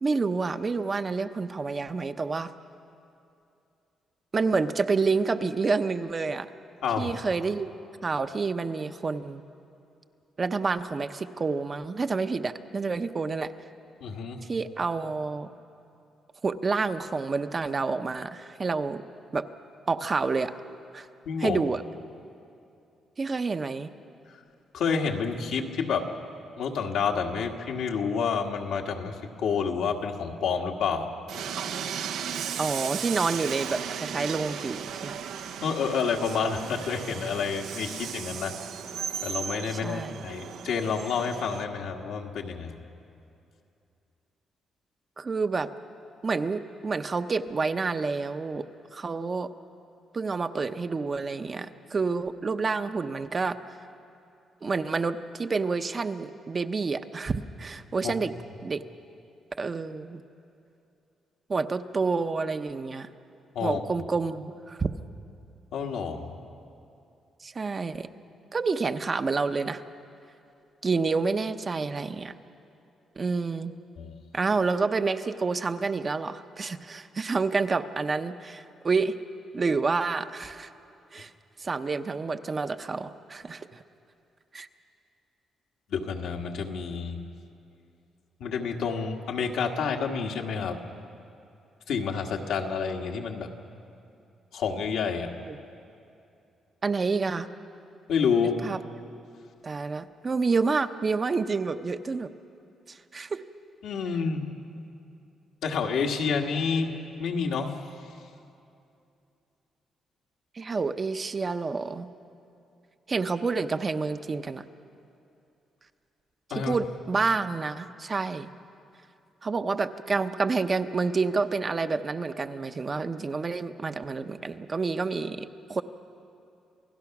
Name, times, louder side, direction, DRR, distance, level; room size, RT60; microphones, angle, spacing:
voice 1, 0.0-2.5 4.3-6.5 7.0-7.7 8.0-9.4 10.4-13.5 14.5-15.5 16.4-19.0 19.3-19.4 19.9-20.5 20.9-21.1 21.4-21.8 23.2-23.9 32.6-35.2 39.8-40.2 45.2-45.7 46.2-48.7 48.9-49.5 50.1-53.6 54.6-58.3 58.6-58.8 59.6-60.2 61.5-63.1 63.6-64.9 67.4-68.1 68.5-69.8 70.8-72.3 73.2-73.7 74.3-79.1 79.5-80.7 81.1-81.3 81.6-83.7 84.5-84.7 95.5-95.6 96.8-97.5 98.6-98.8 99.6-102.3 102.9-103.4 110.5-112.1 113.1-114.6 116.5-118.5 119.4-125.8, right 4 dB, 30° right, 9 dB, 0.6 m, -28 dB
voice 2, 14.0-14.4 21.2-21.6 24.7-26.1 26.6-31.1 35.6-38.5 39.2-42.8 58.0-58.1 63.5-63.8 65.7-66.4 74.0-74.2 85.9-87.2 88.4-90.8 91.9-93.5 94.5-95.3 98.1-98.6 103.8-104.5 105.6-106.9 107.2-107.8 116.5-116.8, left 6 dB, 80° left, 1 dB, 1.6 m, -29 dB
Train, 31.3-41.6, right 8 dB, 85° right, 0.7 m, -36 dB
28.0 x 16.5 x 6.0 m, 2.6 s
cardioid pair, 130°, 0 cm